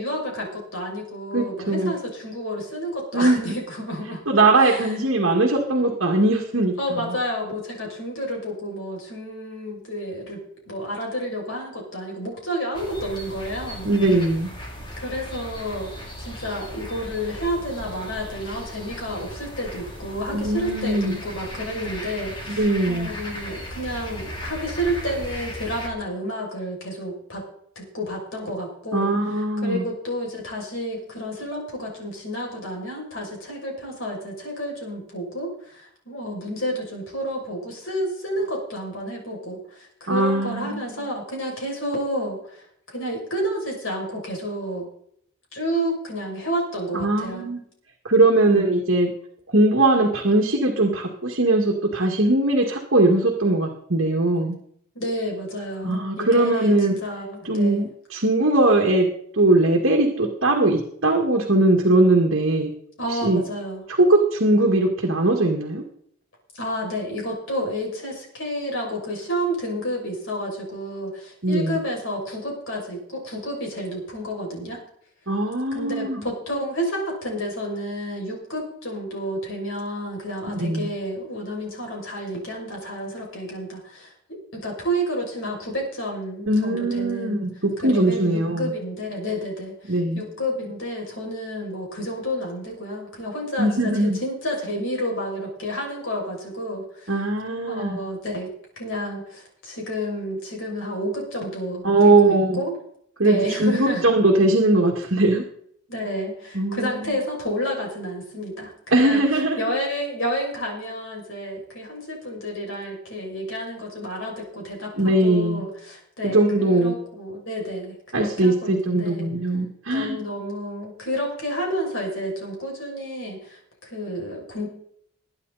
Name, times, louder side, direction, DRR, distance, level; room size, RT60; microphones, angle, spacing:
voice 1, 0.0-4.2 4.6-5.0 6.8-13.9 15.0-15.9 16.2-27.4 27.7-29.1 29.6-44.9 45.5-47.4 48.4-48.7 54.9-57.9 63.0-63.8 66.5-74.8 75.7-87.4 87.8-97.2 97.7-98.5 98.8-102.7 103.2-104.0 105.9-109.2 109.6-119.3 119.9-124.7, equal, 65° left, -1 dB, 6.7 m, -30 dB
voice 2, 1.3-1.9 3.1-3.5 4.3-7.2 13.8-14.5 20.3-21.2 22.5-23.1 28.9-29.8 40.1-40.8 46.9-47.6 48.0-49.1 49.5-54.6 55.8-57.0 57.4-59.1 59.3-62.7 63.1-63.4 64.0-65.8 71.4-71.8 75.3-76.2 80.6-80.9 86.5-88.7 89.9-90.2 93.6-94.2 97.1-98.0 101.8-102.6 103.2-105.4 106.5-106.9 108.9-109.6 115.0-115.7 116.2-116.9 118.1-120.2, right 2 dB, 65° right, 0 dB, 2.1 m, -20 dB
sound 1, 12.7-25.9, equal, 25° left, 2.9 m, -37 dB
22.0 x 9.5 x 4.2 m, 0.67 s
head